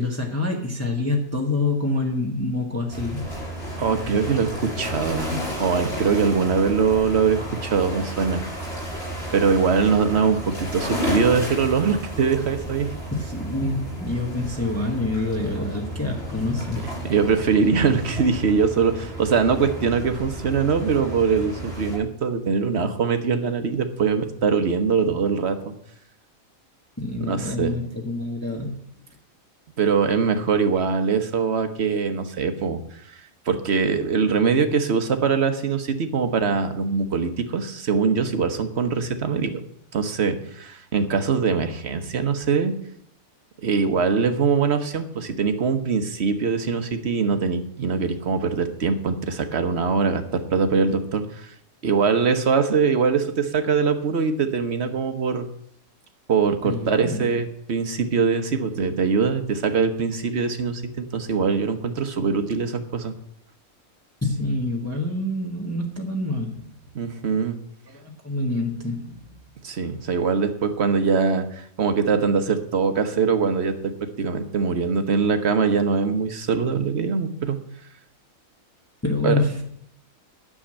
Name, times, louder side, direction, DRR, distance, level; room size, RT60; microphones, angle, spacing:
voice 1, 0.0-3.2 13.1-16.8 27.0-28.7 56.6-57.3 64.2-66.6 67.9-69.3 79.0-79.6, left 2 dB, 10° left, -1 dB, 1.5 m, -26 dB
sound 1, 2.9-22.0, equal, 45° left, 4.5 m, -32 dB
voice 2, 3.8-5.3 5.6-8.4 9.3-12.9 17.0-25.7 27.2-27.7 29.8-32.8 33.1-33.2 33.5-39.6 39.9-42.7 43.6-51.5 51.8-55.5 56.3-63.1 66.9-67.6 69.6-73.7 74.2-77.6 79.2-79.4, right 5 dB, 50° right, 8 dB, 1.3 m, -22 dB
10.0 x 7.1 x 8.8 m, 0.70 s
omnidirectional pair, 1.5 m